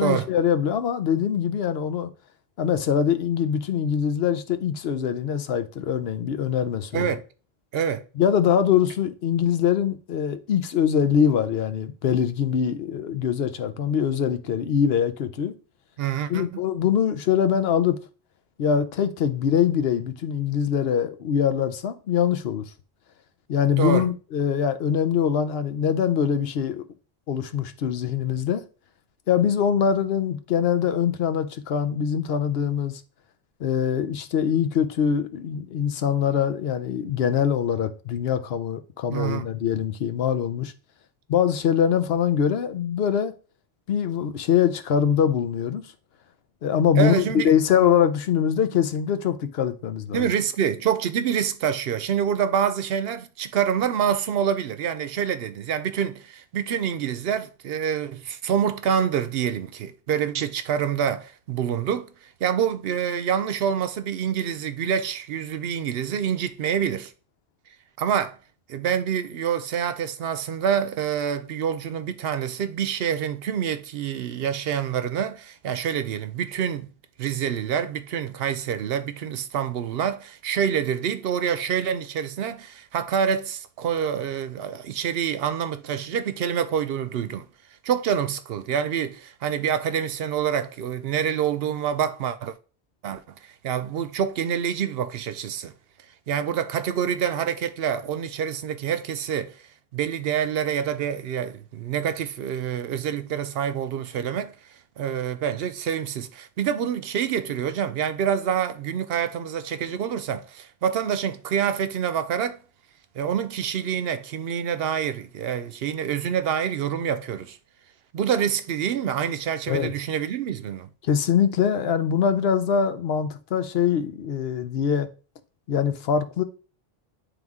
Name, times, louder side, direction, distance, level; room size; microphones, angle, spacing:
voice 1, 0.0-2.1 2.6-7.1 8.2-15.5 16.3-18.0 18.6-22.6 23.5-26.8 27.3-28.6 29.3-33.0 33.6-40.7 41.3-43.3 43.9-45.8 46.6-50.3 119.7-119.9 121.1-125.1 125.7-126.4, left 8 dB, 80° left, 0.9 m, -23 dB
voice 2, 7.7-8.0 16.0-16.6 23.8-24.1 39.1-39.5 47.0-47.5 50.1-62.1 62.4-67.1 68.0-68.4 68.7-76.9 77.2-87.5 87.8-92.5 93.0-93.4 93.6-95.7 96.3-99.5 99.9-104.5 105.0-112.6 113.2-117.6 118.1-120.9, right 8 dB, 75° right, 0.8 m, -26 dB
9.2 x 3.5 x 3.6 m
omnidirectional pair, 1.0 m